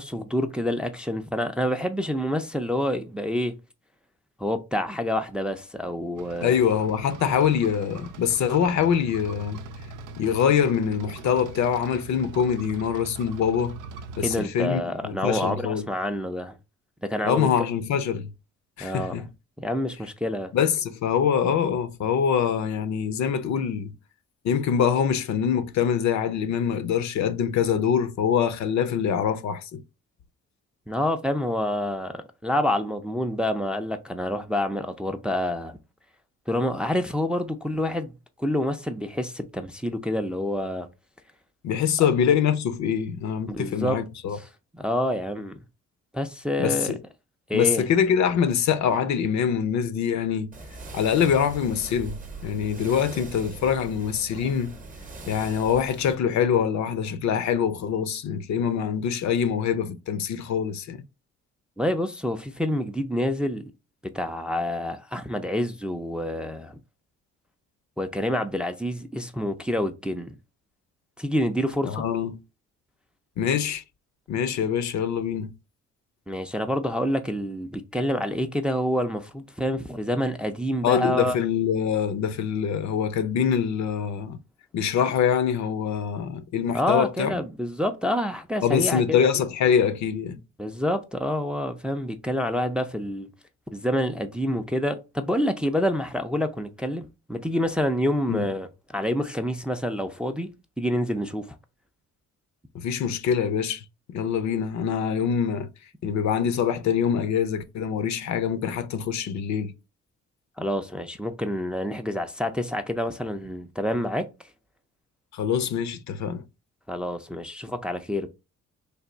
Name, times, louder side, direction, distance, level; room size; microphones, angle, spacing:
voice 1, 0.0-3.5 4.4-6.6 14.2-16.6 17.0-17.5 18.8-19.2 19.6-20.5 30.9-35.8 36.5-40.9 43.5-44.0 44.3-44.4 44.7-45.6 46.1-46.9 47.5-47.9 61.8-63.6 64.1-66.8 68.0-70.3 71.2-72.0 76.3-81.4 86.7-89.2 90.6-93.3 93.7-101.6 110.6-114.3 116.9-118.3, left 1 dB, 5° right, 0.4 m, -27 dB
sound 1, 6.1-14.4, right 4 dB, 85° right, 0.5 m, -42 dB
voice 2, 6.4-9.6 10.2-13.8 14.2-15.9 17.2-18.3 18.8-19.3 20.5-23.9 24.4-29.8 41.6-44.4 46.6-47.0 47.5-50.5 50.9-52.1 52.4-54.8 55.3-61.0 71.9-72.4 73.4-73.8 74.3-75.5 80.8-84.4 84.7-87.4 88.6-90.4 98.3-98.5 102.7-105.7 106.0-109.7 115.3-116.4, left 7 dB, 65° left, 0.6 m, -24 dB
sound 2, 50.5-56.1, right 3 dB, 25° right, 0.8 m, -41 dB
3.4 x 2.3 x 3.8 m
cardioid pair, 90°, 30 cm